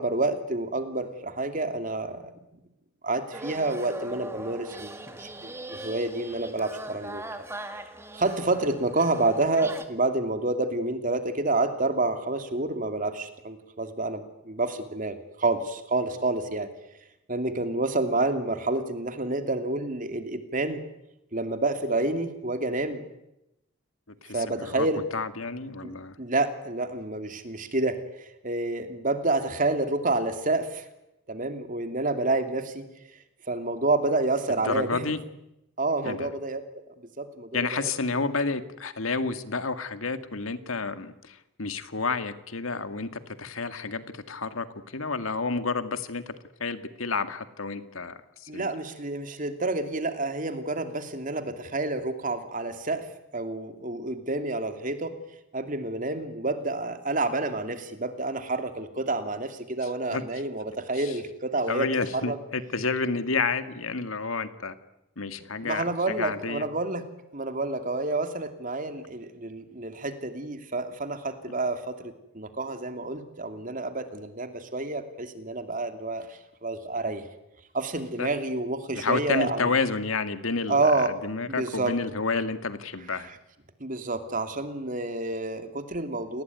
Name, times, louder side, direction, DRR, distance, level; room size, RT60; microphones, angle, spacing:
voice 1, 0.0-2.3 3.0-4.9 5.2-7.2 8.1-16.7 17.3-20.8 21.3-23.0 24.3-25.0 25.8-30.8 31.3-32.8 33.5-35.1 35.8-36.6 37.2-37.9 48.5-53.1 53.3-55.1 55.5-61.9 62.1-62.4 65.6-67.0 67.3-76.3 76.6-77.2 77.7-79.7 80.7-81.1 81.5-81.9 83.8-86.4, right 2 dB, 40° right, 8 dB, 2.8 m, -29 dB
sound 1, 3.3-9.8, right 1 dB, 10° right, 2.1 m, -40 dB
voice 2, 24.2-24.9 25.1-26.2 34.6-35.2 36.0-36.3 37.5-46.3 46.6-48.7 60.1-60.2 61.0-61.2 61.7-64.8 65.2-66.7 78.2-78.3 78.9-83.3, left 4 dB, 90° left, 10 dB, 2.1 m, -30 dB
29.5 x 20.0 x 9.5 m, 0.88 s
head